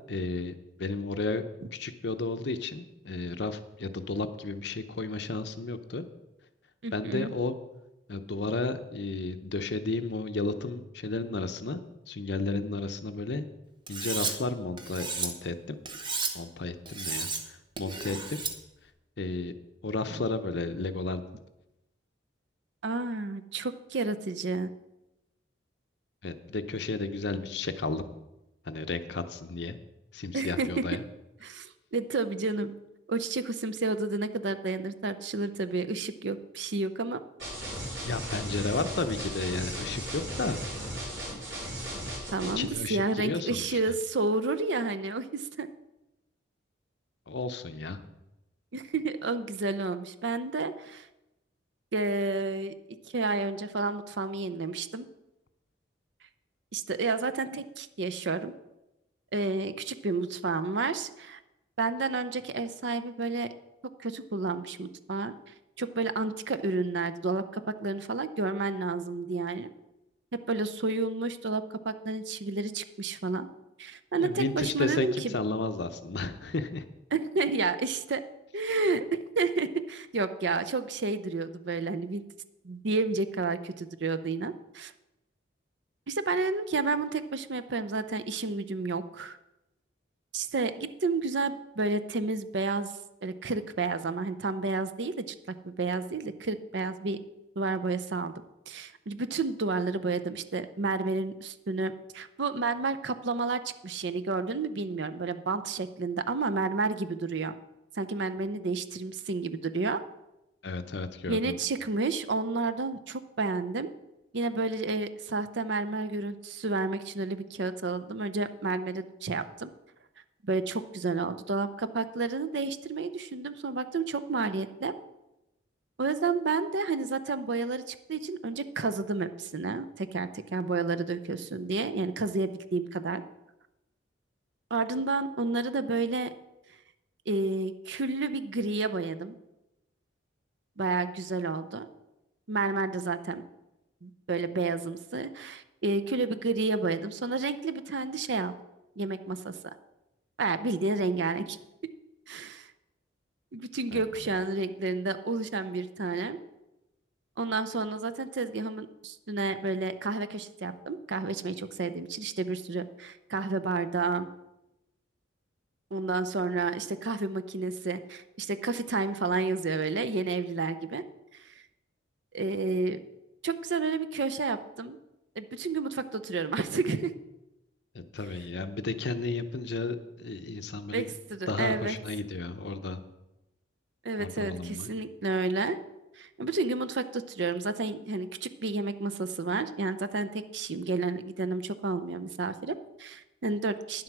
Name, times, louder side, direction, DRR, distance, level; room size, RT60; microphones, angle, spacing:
voice 1, 0.1-0.5 0.8-1.4 1.7-6.0 6.9-7.5 8.1-11.8 12.1-13.4 13.9-15.8 16.3-18.4 19.2-19.5 19.8-21.2 26.2-28.0 28.6-29.8 30.1-31.0 38.0-40.6 42.4-43.8 47.3-48.0 74.2-76.8 110.6-111.6 153.9-154.1 177.9-181.1 181.5-183.0 184.2-184.9, left 3 dB, 60° left, 10 dB, 0.7 m, -33 dB
voice 2, 6.8-7.3 22.8-24.7 30.3-30.7 31.4-32.7 33.1-37.2 41.5-41.7 42.3-45.7 48.7-51.1 51.9-52.7 53.1-55.1 56.7-58.5 59.3-61.4 61.8-63.5 64.0-65.3 65.8-69.7 70.5-73.5 73.8-75.4 77.1-78.2 78.5-79.1 79.4-82.2 82.6-84.9 86.1-89.4 90.3-92.9 93.2-95.3 95.6-97.2 97.6-98.3 98.7-107.5 108.0-110.0 111.3-113.9 114.3-119.7 120.4-124.9 126.0-133.2 134.7-136.3 137.3-139.4 140.8-141.9 142.5-143.4 144.0-148.5 149.0-149.5 150.4-151.6 152.3-152.7 153.5-156.4 157.4-164.3 165.9-171.0 172.3-173.0 173.4-175.0 175.4-177.1 180.9-181.0 181.3-182.0 184.0-185.8 186.2-194.0, right 3 dB, 65° right, 11 dB, 0.6 m, -30 dB
Cutlery silverware, 13.9-14.3 14.8-15.3 15.9-16.3 16.9-17.4 17.8-18.5, right 4 dB, 25° right, 1.0 m, -33 dB
sound 1, 37.4-42.7, equal, 80° right, 4.7 m, -37 dB
9.9 x 7.7 x 6.1 m, 0.93 s
head